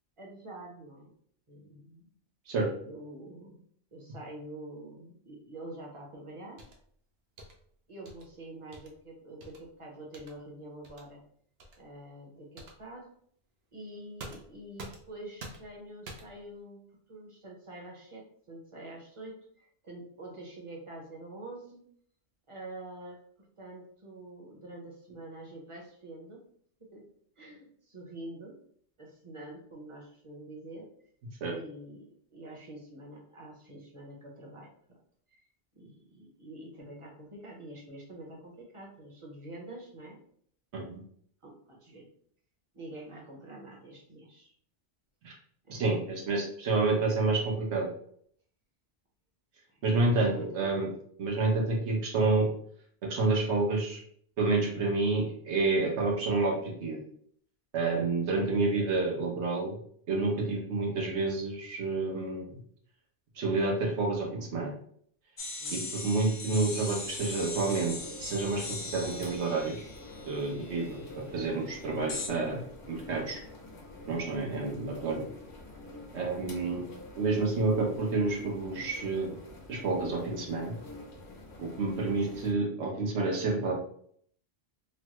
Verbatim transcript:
arejado, não é? Hum, Certo. Eu, eu saio, e- ele já está a trabalhar, eu vou sair mais daqui, a- daqui a bocado, vou ter uma reunião agora, ah, daqui a bocado, e, e depois tenho, saio por turnos, tanto saio às sete, tanto saio às oito, tanto, ontem cheguei a casa eram onze, ah, portanto, durante a semana a gente vai se vendo, sorrindo, acenando, como nós costumamos dizer, Certo. e, e aos fins de semana, aos fins de semana que eu trabalho, pronto. E, e, e também está complicado, e este mês também está complicado. Eu sou de vendas, não é? Uhum. Como podes ver, ninguém vai comprar nada este mês. Sim, Ah, este mês possivelmente vai ser mais complicado. Mas no este entanto, mês, ahm, mas no entanto aqui a questão, a questão das folgas, pelo menos para mim, é, acaba por ser um lado positivo. Ahm, durante a minha vida laboral, eu nunca tive muitas vezes, ahm, a possibilidade de ter folgas ao fim de semana. E hum, por muito que no trabalho que esteja atualmente seja mais complicado em termos de horários, de- devido a fazermos trabalho para mercados que não estão em, em Nova Iorque, ahm, mesmo assim eu acabo por ter os, os, eh, as folgas ao fim de semana, o que me permite ao fim de semana ser dado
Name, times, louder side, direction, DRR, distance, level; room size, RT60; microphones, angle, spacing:
voice 1, 0.2-1.1 1.5-2.1 2.8-3.6 3.9-6.6 7.9-11.2 11.8-13.1 13.7-16.8 17.1-21.8 22.5-23.2 23.6-26.4 26.8-27.1 27.4-28.6 29.0-30.9 31.5-35.0 35.3-35.5 35.7-40.2 41.4-42.1 42.7-44.5 45.7-45.9 49.7-49.8 50.2-50.7 65.6-65.9 76.4-76.8, right 1 dB, 30° right, -2 dB, 0.8 m, -46 dB
sound 1, 6.6-6.9 7.4-7.6 8.1-8.3 8.7-8.9 9.4-9.6 10.1-10.3 10.8-11.0 11.6-11.8 12.6-12.8 14.2-15.1 15.4-15.8 16.1-16.4, right 2 dB, 70° right, 0.9 m, -46 dB
voice 2, 45.7-47.9 49.8-50.9 51.2-52.5 53.1-54.0 54.4-57.0 57.7-59.8 60.1-62.6 63.3-64.7 65.7-67.9 68.2-68.6 68.9-69.8 70.2-72.6 72.9-73.4 74.1-75.2 76.1-76.8 77.2-79.3 79.7-80.7 81.6-83.7, right 3 dB, 85° right, -1 dB, 1.1 m, -29 dB
sound 2, 65.4-71.1 72.1-72.3, left 3 dB, 40° left, 0.5 m, -40 dB
sound 3, 66.9-82.5, left 2 dB, 80° left, 1.1 m, -47 dB
3.2 x 2.2 x 2.9 m, 0.62 s
omnidirectional pair, 1.1 m